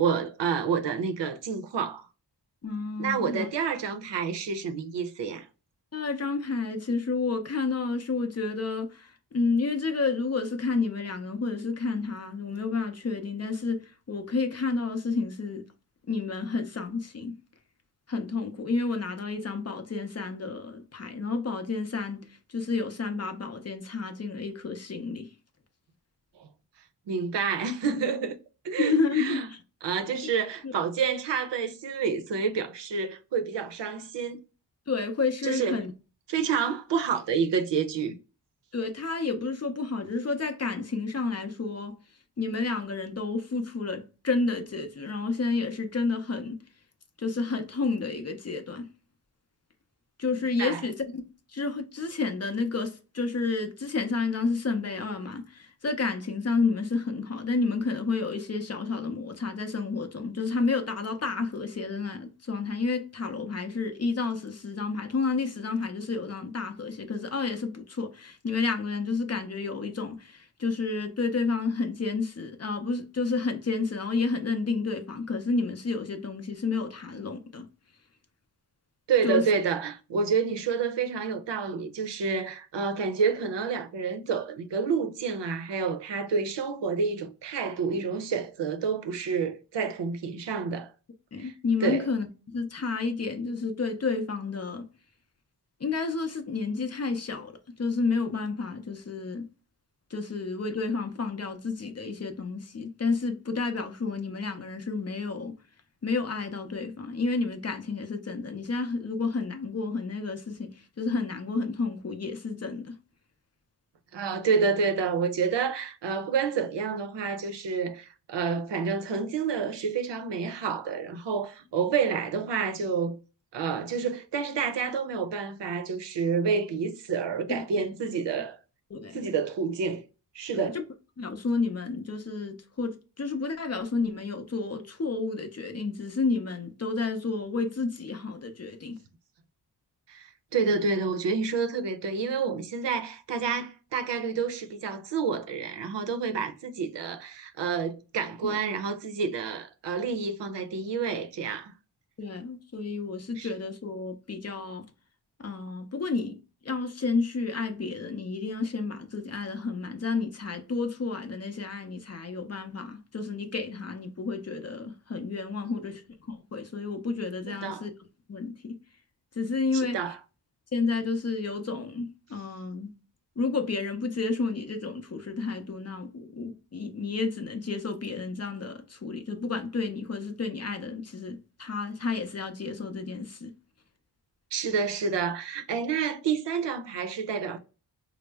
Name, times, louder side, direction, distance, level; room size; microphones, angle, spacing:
voice 1, 0.0-2.1 3.0-5.5 26.4-26.5 27.1-28.4 28.6-29.5 29.8-34.4 35.4-35.8 36.3-38.2 50.6-50.8 79.1-90.9 91.4-91.5 91.8-92.1 114.1-123.2 123.5-128.6 129.1-130.0 130.3-130.8 140.1-151.7 153.4-153.5 165.6-165.9 167.5-167.9 169.7-170.2 184.5-187.6, right 5 dB, 80° right, 0.6 m, -29 dB
voice 2, 2.6-3.5 5.9-15.6 16.1-17.4 18.1-25.3 28.8-29.6 30.6-30.7 34.9-35.9 38.7-42.0 42.4-46.6 47.2-48.9 50.2-51.2 51.5-77.7 79.2-79.4 91.3-94.8 95.8-97.5 97.8-99.4 100.1-105.5 106.0-110.7 111.0-112.9 127.5-127.8 128.9-129.2 130.5-130.8 131.2-139.0 148.4-148.6 152.2-154.9 155.4-156.4 156.6-166.0 166.3-167.9 168.3-168.5 169.4-170.1 170.7-172.9 173.4-183.5, left 4 dB, 40° left, 0.5 m, -30 dB
4.1 x 2.0 x 3.3 m
wide cardioid pair, 110°, 42 cm